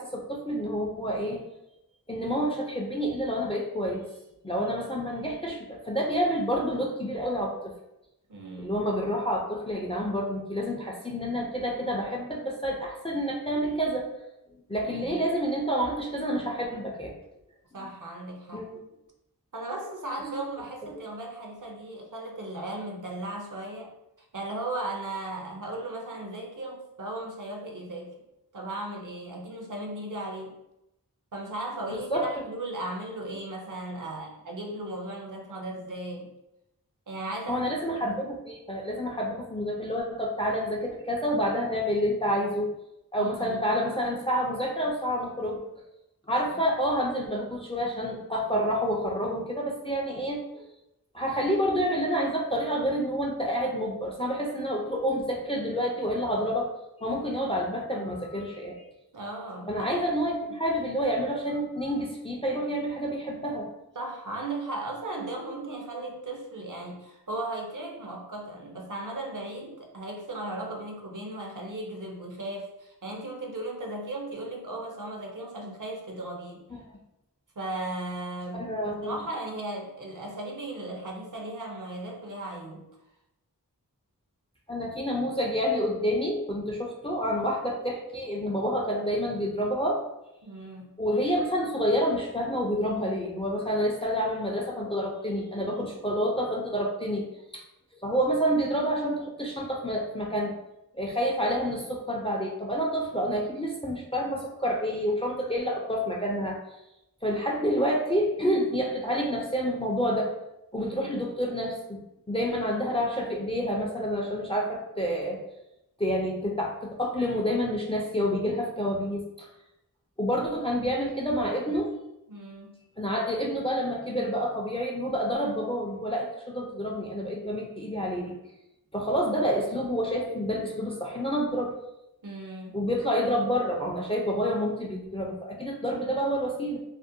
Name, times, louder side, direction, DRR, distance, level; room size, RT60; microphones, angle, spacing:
voice 1, 0.0-1.4 2.1-4.0 4.4-7.7 8.6-14.1 14.7-17.1 18.5-18.8 20.9-21.0 31.9-32.3 37.5-42.7 43.1-45.6 46.3-50.7 51.1-56.7 57.0-58.8 59.7-63.7 76.7-76.8 78.5-79.2 84.7-90.0 91.0-97.2 97.5-97.6 98.0-100.5 100.9-106.6 107.2-110.3 110.7-112.0 112.3-115.4 116.0-119.5 120.2-121.9 123.0-128.4 128.9-131.8 132.7-136.8, equal, 15° left, -1 dB, 0.4 m, -28 dB
voice 2, 8.3-8.8 15.0-15.2 17.7-18.7 19.5-23.9 24.3-28.2 28.5-30.6 31.3-36.3 37.1-37.7 38.0-38.2 43.2-43.8 46.5-46.6 59.1-59.9 60.5-60.6 64.0-76.6 77.6-78.7 79.0-82.8 90.4-91.0 110.7-111.1 122.3-122.8 132.2-132.8, right 2 dB, 55° right, 1 dB, 0.6 m, -36 dB
2.5 x 2.0 x 2.6 m, 0.87 s
wide cardioid pair, 40°, 37 cm